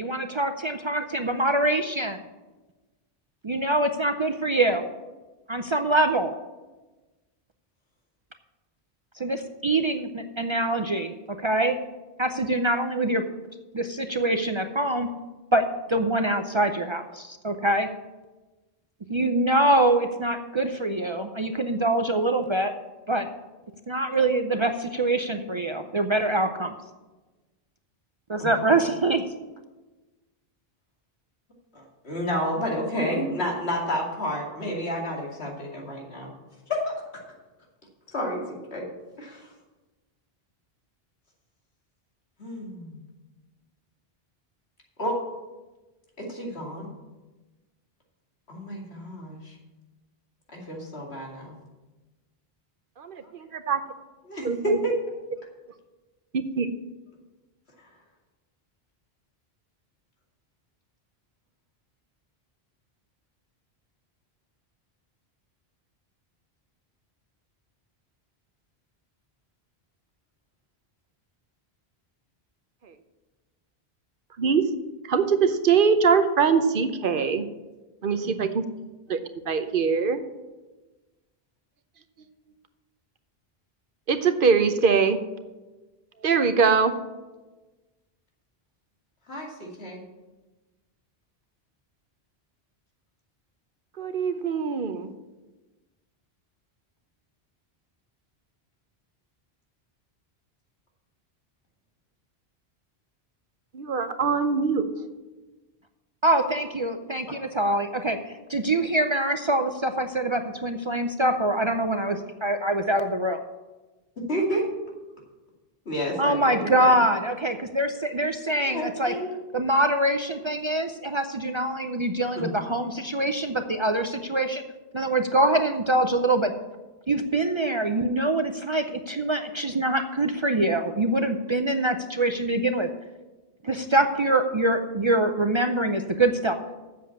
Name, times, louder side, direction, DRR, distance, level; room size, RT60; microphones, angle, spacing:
voice 1, 0.0-2.2 3.4-4.9 5.5-6.3 9.2-11.8 12.2-13.2 13.7-15.1 15.5-15.6 15.9-17.9 19.1-22.7 23.1-23.3 23.9-26.7 28.3-29.3 106.2-113.4 116.2-119.1 119.5-124.6 124.9-126.5 127.1-132.9 133.6-136.6, right 1 dB, 35° right, 6 dB, 0.5 m, -24 dB
voice 2, 31.7-36.3 36.7-36.8 38.1-38.9 39.2-39.5 42.4-43.0 45.0-45.1 46.2-46.9 48.5-49.5 50.5-51.6 54.2-54.5 54.8-54.9 57.8-57.9 78.1-78.5 89.3-90.0 114.3-114.6 115.9-117.0 118.6-119.3 122.4-122.5, equal, 85° left, -1 dB, 2.6 m, -31 dB
voice 3, 53.0-53.8 54.4-54.6 56.3-56.7 74.4-74.7 75.1-77.4 78.0-78.6 79.1-79.2 79.5-80.2 84.1-85.2 86.2-86.9 94.0-95.1 103.7-104.9, right 5 dB, 60° right, 10 dB, 0.9 m, -22 dB
7.6 x 7.5 x 8.4 m, 1.2 s
omnidirectional pair, 1.0 m